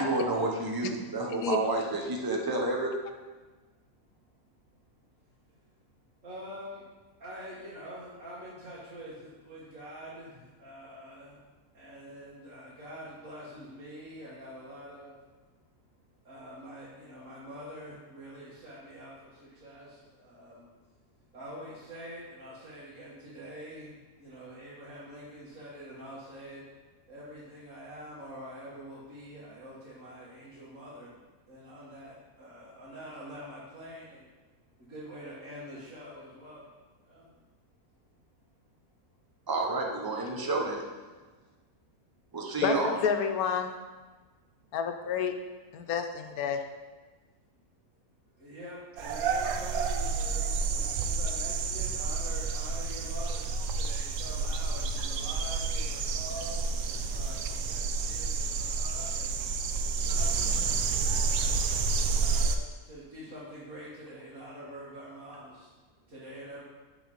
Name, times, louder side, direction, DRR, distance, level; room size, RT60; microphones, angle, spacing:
voice 1, 0.0-3.0 39.5-40.9 42.3-42.9, right 2 dB, 20° right, 0 dB, 0.8 m, -30 dB
voice 2, 4.1-4.6 5.2-5.9 6.2-6.9 7.2-15.2 16.2-20.7 21.3-26.6 27.1-34.3 34.8-36.7 37.1-37.3 48.4-66.6, equal, 60° right, -9 dB, 1.9 m, -46 dB
voice 3, 42.6-43.7 44.7-45.3 45.7-46.6, left 7 dB, 90° left, 6 dB, 1.2 m, -29 dB
sound 1, 49.0-62.6, right 4 dB, 85° right, 1.1 m, -30 dB
9.0 x 4.0 x 5.3 m, 1.3 s
omnidirectional pair, 1.5 m